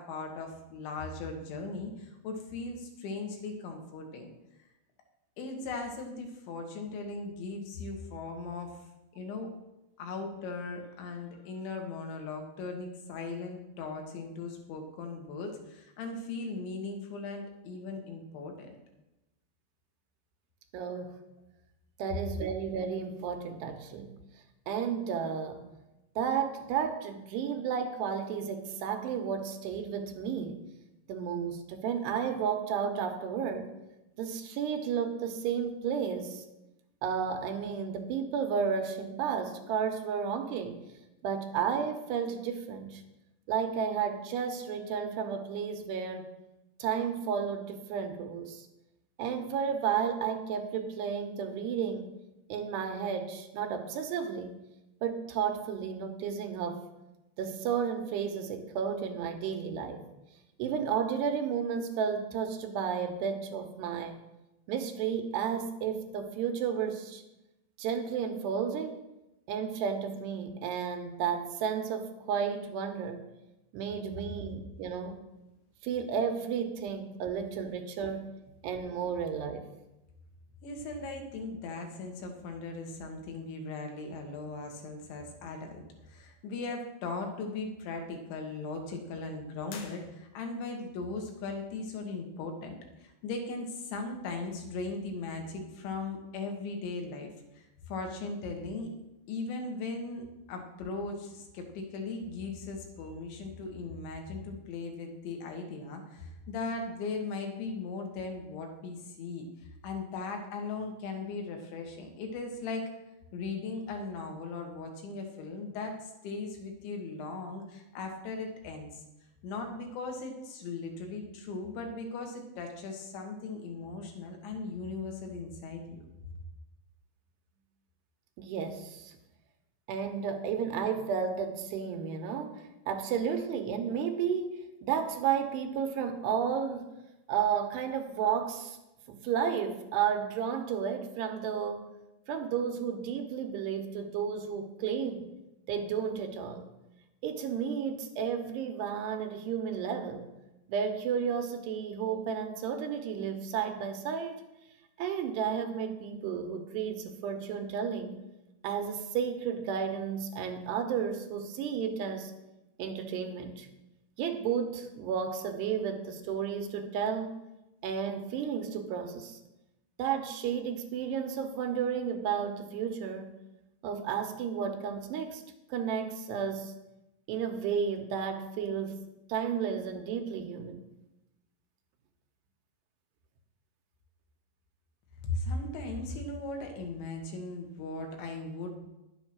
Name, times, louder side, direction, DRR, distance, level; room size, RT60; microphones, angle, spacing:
voice 1, 0.0-4.3 5.4-8.8 9.2-9.5 10.0-18.8 80.6-85.8 86.1-98.9 99.3-112.9 113.3-119.0 119.4-126.0 185.2-188.7, left 3 dB, 85° left, 3 dB, 3.9 m, -38 dB
voice 2, 20.7-21.2 22.0-24.1 24.7-25.6 26.2-30.6 31.1-33.7 34.2-36.4 37.0-40.8 41.2-43.0 43.5-46.4 46.8-48.7 49.2-52.1 52.5-54.6 55.0-56.8 57.4-60.0 60.6-64.2 64.7-67.2 67.8-69.0 69.5-73.2 73.7-75.2 75.8-78.3 78.6-79.7 128.4-129.1 129.9-136.9 137.3-138.8 139.1-141.9 142.3-145.3 145.7-146.6 147.2-150.3 150.7-154.4 155.0-158.2 158.6-162.3 162.8-163.7 164.2-167.4 167.8-169.4 170.0-173.3 173.8-175.4 175.7-176.7 177.3-180.8, right 7 dB, 80° right, 5 dB, 2.9 m, -32 dB
sound 1, 89.7-90.7, left 6 dB, 70° left, 2.8 m, -49 dB
10.5 x 8.0 x 6.0 m, 0.95 s
omnidirectional pair, 5.1 m